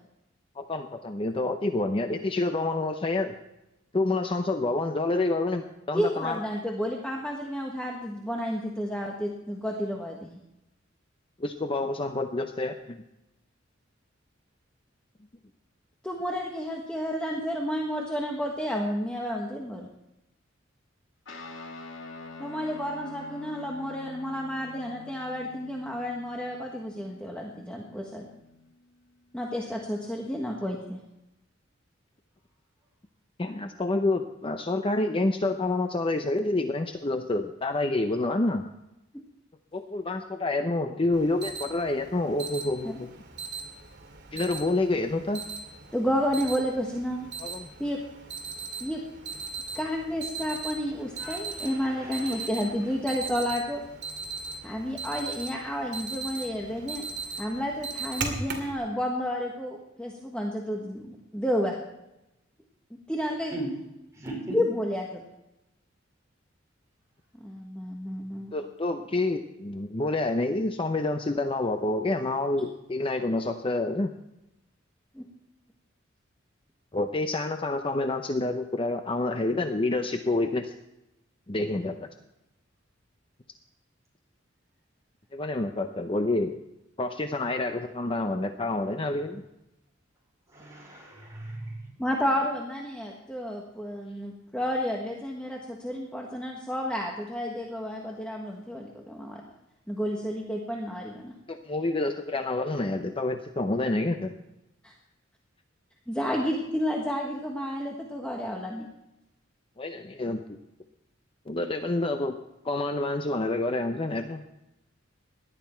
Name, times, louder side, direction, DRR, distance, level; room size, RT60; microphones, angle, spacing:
voice 1, 0.6-3.3 3.9-6.4 11.4-13.0 33.4-38.6 39.7-43.1 44.3-45.4 47.4-47.7 68.5-74.1 76.9-80.7 81.5-82.1 85.3-86.6 87.0-89.4 101.5-104.3 109.8-110.4 111.5-112.4 112.6-114.4, left 2 dB, 30° left, 7 dB, 0.7 m, -28 dB
voice 2, 5.9-10.4 16.0-19.9 22.4-28.3 29.3-31.0 45.9-47.3 47.8-48.0 48.8-49.0 49.7-53.8 54.6-57.1 57.4-61.8 63.1-63.6 64.5-65.2 67.4-68.5 75.1-75.3 92.0-99.4 99.9-101.3 104.8-104.9 106.1-108.9, equal, 5° left, -1 dB, 1.4 m, -31 dB
Guitar, 21.3-28.9, left 3 dB, 75° left, 2.3 m, -46 dB
Alarm, 41.1-58.7, right 4 dB, 65° right, 2.4 m, -39 dB
voice 3, 51.2-52.5 63.5-63.7 64.1-64.6 90.5-91.7, right 1 dB, 15° right, -2 dB, 5.3 m, -39 dB
17.5 x 11.5 x 4.5 m, 0.91 s
head